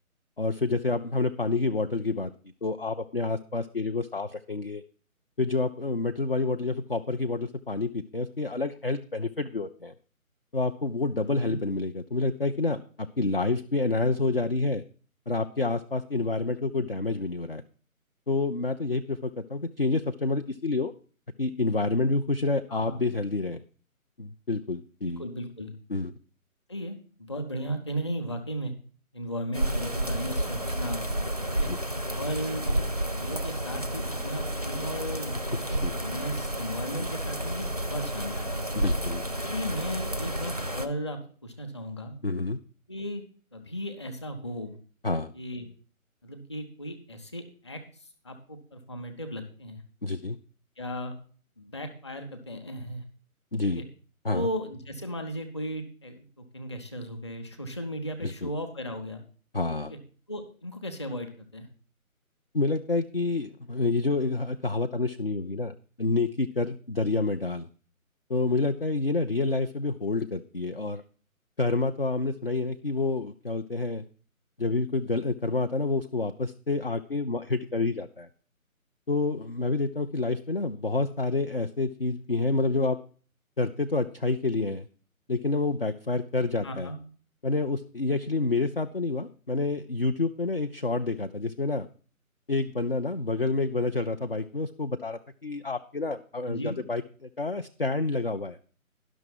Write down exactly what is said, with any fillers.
और फिर जैसे आप हमने पानी की बॉटल की बात की, तो आप अपने आस-पास के एरिया को साफ रखेंगे। फिर जो आप अ, मेटल वाली बॉटल या फिर कॉपर की बॉटल से पानी पीते हैं, उसके अलग हेल्थ बेनिफिट भी होते हैं। तो आपको वो डबल हेल्प बेन मिलेगा। तो मुझे लगता है कि ना आपकी लाइफ़ भी एनहांस हो जा रही है और आपके आस-पास के एनवायरनमेंट को कोई डैमेज भी नहीं हो रहा है। तो मैं तो यही प्रेफ़र करता हूँ कि चेंजेस सबसे पहले इसीलिए हो ताकि एनवायरनमेंट भी खुश रहे, आप भी हेल्दी रहें। बिल्कुल, जी। बिल्कुल, बिल्कुल। हुँ, सही है, बहुत बढ़िया। कहीं न कहीं वाक़ई में एनवायरनमेंट के बारे में सोचना, ठीक है? और लोगों के साथ भी चलना और अपने जी, फिटनेस एनवायरनमेंट के साथ भी बहुत शानदार है। बिल्कुल। वैसे मैं एक बात और आपसे पूछना चाहूँगा हुँ, हुँ। कि कभी ऐसा हो हाँ। कि मतलब कि कोई ऐसे एक्ट्स आपको परफॉर्मेटिव लगते हैं जी, जी। या बैकफायर करते हैं, जी। ठीक है? हाँ। तो जैसे मान लीजिए कोई टे टोकन गेस्चर्स हो गए, सोशल मीडिया पे बिल्कुल। शो ऑफ वगैरह हो गया, हाँ। ठीक है? तो इनको कैसे अवॉइड करते हैं? मुझे लगता है कि ये जो एक ह कहावत आपने सुनी होगी ना, नेकी कर दरिया में डाल। तो मुझे लगता है ये ना रियल लाइफ में भी होल्ड करती है। और कर्मा तो आपने सुना ही है ना कि वो क्या बोलते हैं, जब भी कोई गल कर्मा आता है ना, वो उसको वापस से आके म हिट कर ही जाता है। तो मैं भी देखता हूँ कि लाइफ में ना बहुत सारे ऐसे चीज़ भी हैं, मतलब जो आप करते तो अच्छाई के लिए हैं, लेकिन ना वो बैकफायर कर हाँ, जाता है। हाँ। मैंने उस ये एक्चुअली मेरे साथ तो नहीं हुआ। मैंने यूट्यूब पे ना एक शॉर्ट देखा था जिसमें ना एक बंदा ना बगल में एक बंदा चल रहा था बाइक में, उसको बता रहा था कि आपके ना अ, हाँ जी। जैसे बाइक का स्टैंड लगा हुआ है,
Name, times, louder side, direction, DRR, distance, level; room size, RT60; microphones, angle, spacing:
voice 1, 0.4-2.3 2.6-4.8 5.4-9.9 10.5-14.8 15.3-17.6 18.3-20.9 21.4-23.6 24.2-25.2 25.9-26.1 31.7-31.8 35.8-35.9 38.7-39.2 42.2-42.6 45.0-45.3 50.0-50.4 53.5-53.8 54.2-54.5 58.2-58.5 59.5-59.9 62.5-67.7 68.3-71.0 71.6-74.0 74.6-78.3 79.1-83.0 83.6-84.9 85.3-86.9 87.4-91.9 92.5-97.0 97.4-98.6, left 3 dB, 45° left, 7 dB, 0.4 m, -28 dB
voice 2, 25.0-25.7 26.7-28.7 29.1-31.1 31.5-31.7 32.1-32.8 33.1-38.6 39.4-42.2 42.9-43.2 43.5-44.7 45.3-45.7 46.2-49.8 50.8-51.2 51.6-53.0 53.6-53.8 54.3-59.2 59.8-60.0 60.3-61.7 86.6-87.0 96.4-96.8, equal, 20° left, 5 dB, 0.8 m, -36 dB
sound 1, 29.5-40.9, right 1 dB, 30° right, 0.5 m, -31 dB
11.0 x 6.1 x 5.8 m, 0.41 s
figure-of-eight pair, 145°, 43 cm